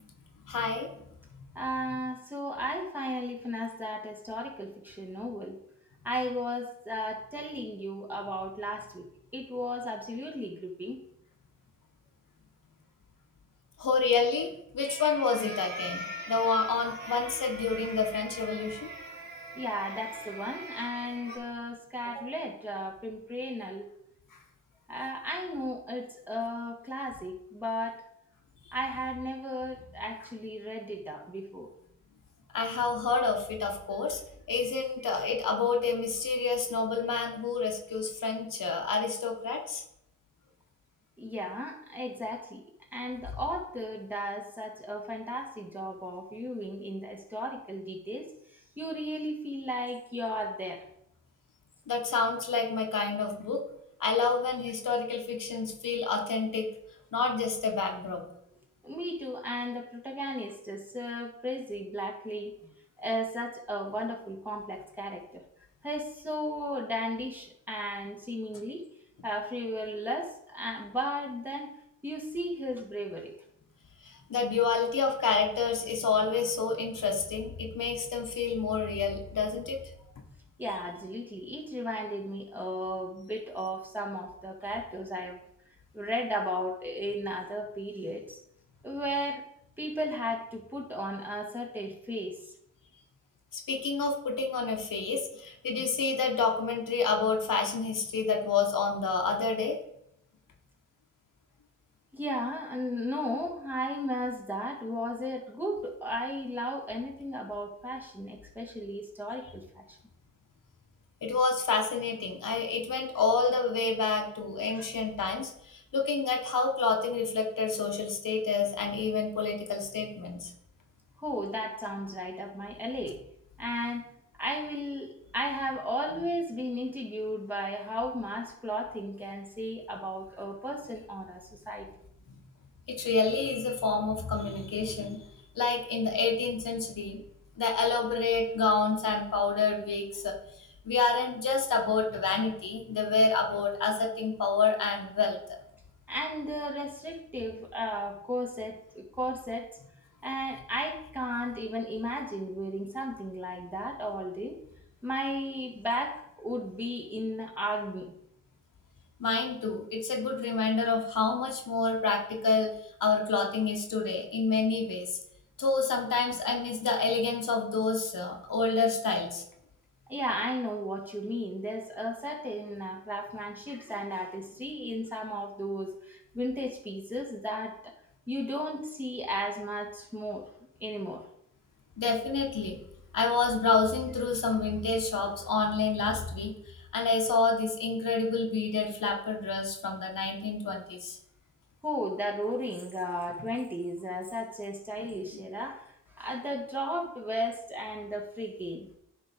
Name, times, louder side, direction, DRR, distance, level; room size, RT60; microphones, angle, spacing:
voice 1, 0.4-0.9 13.8-18.9 32.5-34.2 34.5-39.8 51.9-53.6 54.0-56.7 57.1-58.2 74.0-79.8 93.5-99.8 111.2-120.5 132.3-132.4 132.9-135.2 135.5-137.2 137.6-140.4 140.8-145.4 159.2-162.7 163.0-165.1 165.6-169.4 182.0-182.8 183.1-191.2 195.0-195.1, left 4 dB, 75° left, 3 dB, 1.3 m, -28 dB
voice 2, 1.6-5.6 6.0-9.1 9.3-11.0 14.8-15.0 19.5-23.9 24.9-28.0 28.7-31.7 41.2-42.6 42.9-50.9 58.8-65.4 65.8-68.8 69.2-71.7 72.0-73.3 80.6-85.4 85.9-88.4 88.8-89.4 89.8-92.4 102.1-110.0 114.7-114.8 121.2-123.2 123.6-124.0 124.4-131.9 146.1-149.7 150.2-154.6 155.0-158.1 170.1-177.9 178.3-180.5 180.8-181.3 191.8-198.9, equal, 5° right, -1 dB, 2.1 m, -35 dB
sound 1, 14.8-21.4, right 1 dB, 30° right, 2.5 m, -42 dB
9.9 x 3.8 x 5.3 m, 0.75 s
cardioid pair, 60°, 33 cm